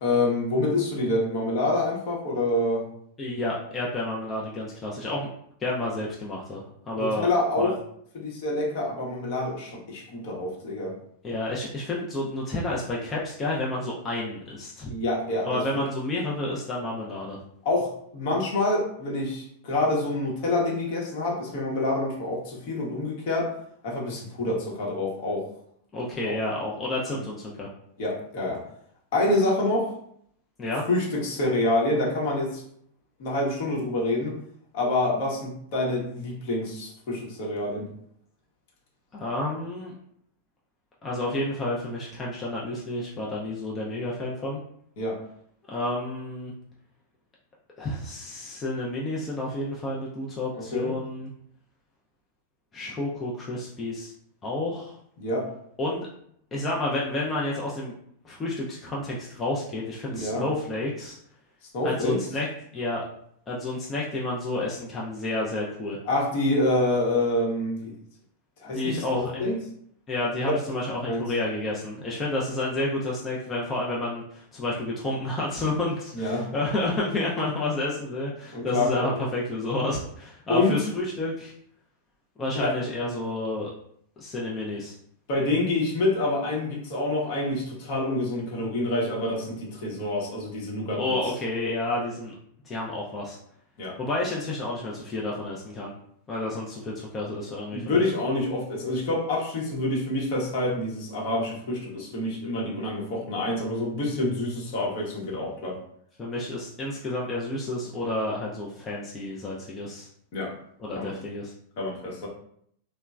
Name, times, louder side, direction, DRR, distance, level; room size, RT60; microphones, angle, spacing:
voice 1, 0.0-2.9 7.0-7.7 8.1-10.9 14.9-15.8 17.6-23.5 23.8-25.5 26.2-26.4 28.0-28.6 29.1-29.9 30.9-32.6 33.2-34.3 34.7-37.8 45.0-45.2 50.7-50.9 55.2-55.5 60.1-60.4 61.7-62.2 66.1-67.9 68.6-69.6 70.7-71.2 76.1-76.5 78.5-79.2 80.5-80.8 82.5-82.7 85.3-91.2 93.8-94.0 97.7-105.8 110.3-110.5 110.9-111.2 111.8-112.3, left 2 dB, 55° left, -3 dB, 0.9 m, -27 dB
voice 2, 3.2-5.3 5.6-7.3 7.6-7.7 11.2-14.9 15.4-17.4 25.9-27.7 30.6-30.8 39.1-39.9 41.0-44.6 45.7-46.5 47.8-51.3 52.7-54.1 54.4-54.9 55.8-56.1 56.5-57.9 58.2-61.2 61.8-62.5 62.7-63.0 63.5-66.0 68.6-69.6 70.1-81.5 82.4-83.7 84.2-84.9 91.0-92.3 92.6-93.4 94.0-95.9 96.3-98.0 106.2-110.1 110.8-111.5, left 2 dB, 25° left, -4 dB, 0.5 m, -30 dB
2.9 x 2.1 x 2.3 m, 0.68 s
figure-of-eight pair, 95°, 0 cm